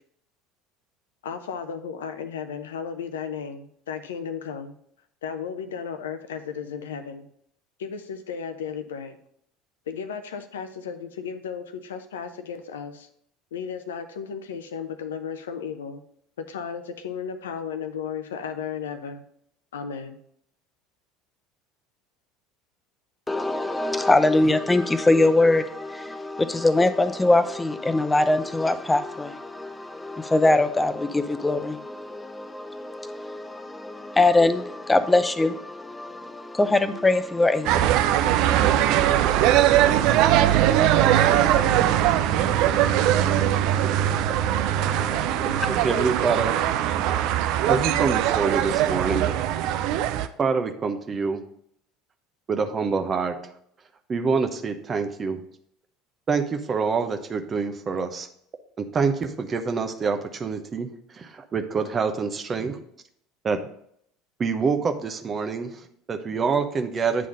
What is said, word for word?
Our Father who art in heaven, hallowed be thy name. Thy kingdom come. Thy will be done on earth as it is in heaven. Give us this day our daily bread. Forgive our trespasses as we forgive those who trespass against us. Lead us not into temptation, but deliver us from evil. For thine is the kingdom, the power, and the glory forever and ever. Amen. Hallelujah. Thank you for your word, which is a lamp unto our feet and a light unto our pathway. And for that, oh God, we give you glory. Adam, God bless you. Go ahead and pray if you are able. Heavenly Father, as we come before you this morning, Father, we come to you with a humble heart. We want to say thank you. Thank you for all that you're doing for us. And thank you for giving us the opportunity with good health and strength that we woke up this morning, that we all can gather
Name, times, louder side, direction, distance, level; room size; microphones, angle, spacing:
voice 1, 1.2-4.7 5.2-7.3 7.8-9.2 9.9-13.1 13.5-16.0 16.4-19.2 19.7-20.2, left 7 dB, 75° left, 0.6 m, -34 dB
voice 2, 23.3-45.9, left 2 dB, 15° left, 0.6 m, -24 dB
sound 1, 37.6-50.3, right 12 dB, 55° right, 0.4 m, -21 dB
voice 3, 45.6-46.6 47.6-49.4 50.4-51.4 52.5-53.4 54.1-55.4 56.3-58.3 58.9-62.8 63.4-63.6 64.4-67.3, right 5 dB, 30° right, 0.9 m, -26 dB
8.7 x 3.7 x 5.2 m
figure-of-eight pair, 65°, 0 cm